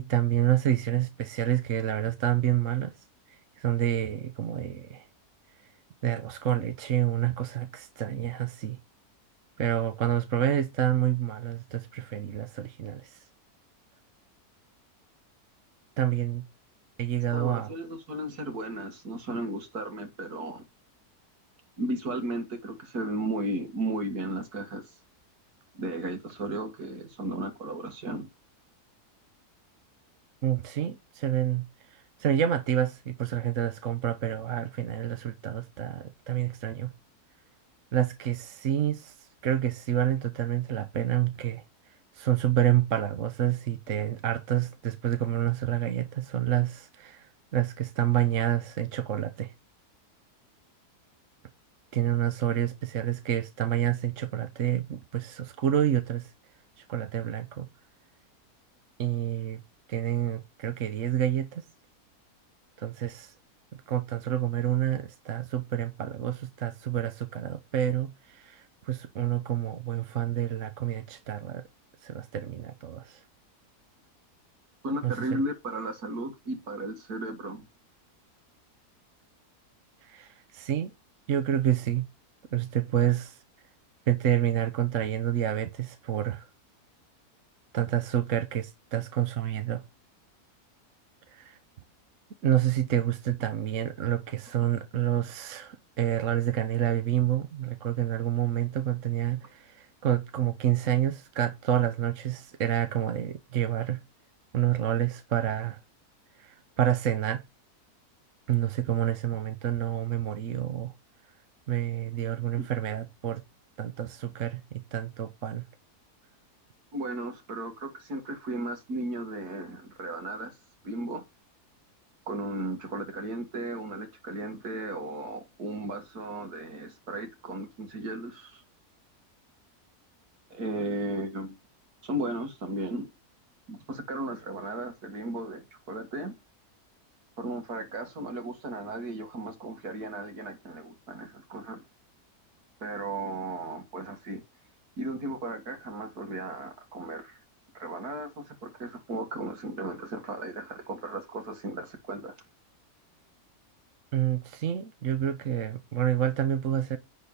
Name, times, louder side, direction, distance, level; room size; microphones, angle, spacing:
voice 1, 0.0-2.9 3.6-5.0 6.0-8.8 9.6-13.1 16.0-16.4 17.0-17.7 30.4-31.6 32.2-36.9 37.9-39.1 39.4-41.6 42.2-47.3 47.5-49.5 51.9-56.3 56.9-57.7 59.0-59.6 59.9-61.6 62.8-63.3 63.9-71.6 72.0-73.2 75.0-75.1 80.1-80.9 81.3-82.1 82.5-83.4 84.1-86.4 87.7-89.8 91.3-91.5 92.4-104.0 104.5-105.8 106.4-107.4 108.5-110.9 111.7-113.4 113.8-115.7 154.1-157.0, right 11 dB, 60° right, 1.2 m, -28 dB
voice 2, 17.3-20.6 21.8-24.9 25.7-28.3 74.8-77.7 112.6-112.7 116.9-120.5 120.8-121.2 122.3-128.6 130.5-131.6 132.0-133.1 133.7-136.3 137.4-141.8 142.8-144.4 145.0-147.4 147.7-152.4, right 2 dB, 80° right, 2.3 m, -35 dB
10.0 x 4.3 x 5.4 m
omnidirectional pair, 1.6 m